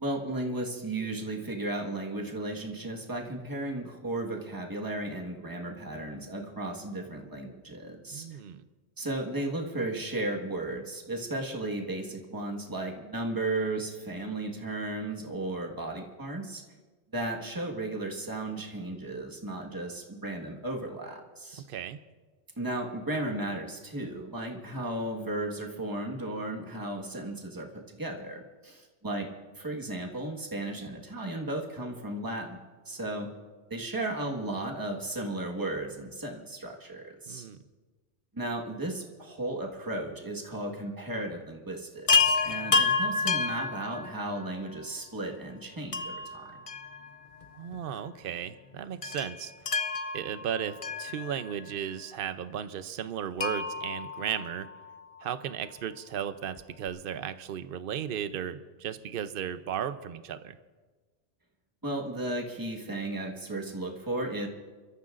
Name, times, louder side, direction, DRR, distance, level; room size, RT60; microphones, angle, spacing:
voice 1, 0.0-8.4 9.0-16.6 17.1-21.6 22.6-29.3 29.5-33.3 33.7-37.5 38.3-46.6 61.8-64.5, right 2 dB, 15° right, 0 dB, 1.5 m, -35 dB
voice 2, 8.1-8.6 21.7-22.0 37.3-37.6 47.6-49.5 50.1-54.7 55.2-60.6, right 9 dB, 55° right, 12 dB, 0.8 m, -35 dB
Chime, 42.1-44.5 45.9-47.5 47.7-47.8 49.0-51.7 53.4-55.0 56.6-56.7 56.9-57.0, left 4 dB, 40° left, 0.5 m, -30 dB
28.0 x 13.5 x 2.5 m, 1.3 s
omnidirectional pair, 1.3 m